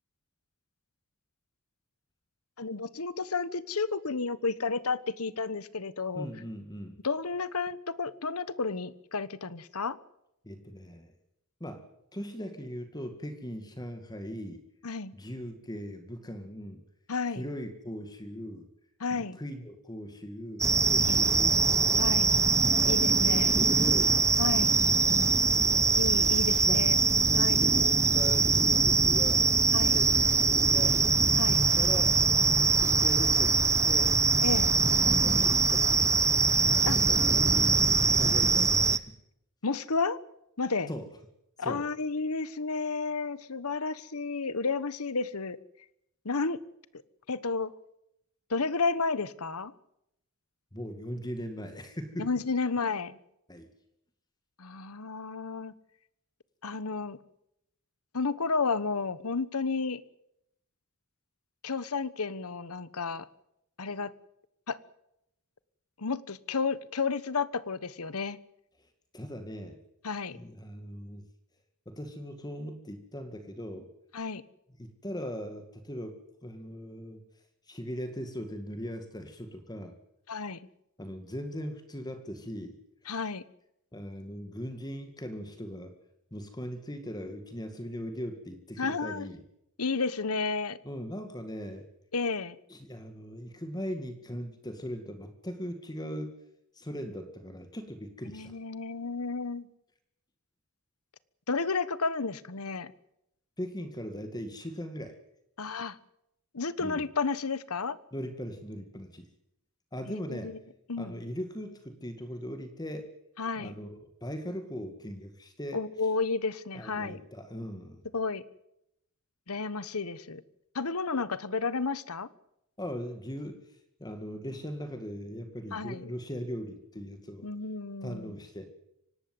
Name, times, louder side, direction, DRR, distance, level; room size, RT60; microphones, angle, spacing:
voice 1, 2.6-6.3 7.0-10.0 14.8-15.1 17.1-17.5 19.0-19.4 21.0-21.3 21.9-22.3 22.9-23.6 24.4-24.7 26.0-27.0 27.4-27.6 29.7-30.0 31.4-31.6 34.4-34.7 36.9-37.0 39.6-40.2 40.6-40.9 41.6-45.6 46.2-46.6 47.3-47.7 48.5-49.7 52.2-53.2 54.6-55.7 56.6-57.2 58.1-60.0 61.6-63.3 63.8-64.1 64.7-64.8 66.0-68.4 70.0-70.4 74.1-74.4 80.3-80.6 83.1-83.4 88.8-89.3 89.8-90.8 92.1-92.6 98.3-99.7 101.5-102.9 105.6-106.0 106.5-108.0 110.1-110.6 110.9-111.2 113.4-113.7 115.7-117.2 118.1-118.4 119.5-120.4 120.7-122.3 125.7-126.1 127.4-128.3, left 4 dB, 85° left, 17 dB, 1.2 m, -32 dB
voice 2, 6.1-7.0 10.4-11.1 11.6-14.6 15.1-16.8 17.3-18.7 19.1-21.5 22.8-24.3 25.2-25.9 26.6-29.6 29.9-31.0 31.3-34.2 35.1-37.4 38.1-39.1 40.9-41.1 41.6-41.9 50.7-52.3 53.5-53.7 68.8-68.9 69.1-69.8 70.3-71.2 71.9-73.9 74.8-77.2 77.7-79.9 81.0-82.8 83.1-83.2 83.9-85.9 86.3-89.4 90.8-91.9 92.7-96.3 96.7-98.5 103.6-105.2 106.8-107.0 108.1-109.3 109.9-110.6 111.0-113.1 113.6-115.8 116.7-118.0 122.8-127.5 128.0-128.6, equal, 20° left, 7 dB, 2.1 m, -39 dB
sound 1, 20.6-39.0, right 4 dB, 15° right, 0.8 m, -23 dB
25.0 x 19.0 x 7.8 m, 0.80 s
head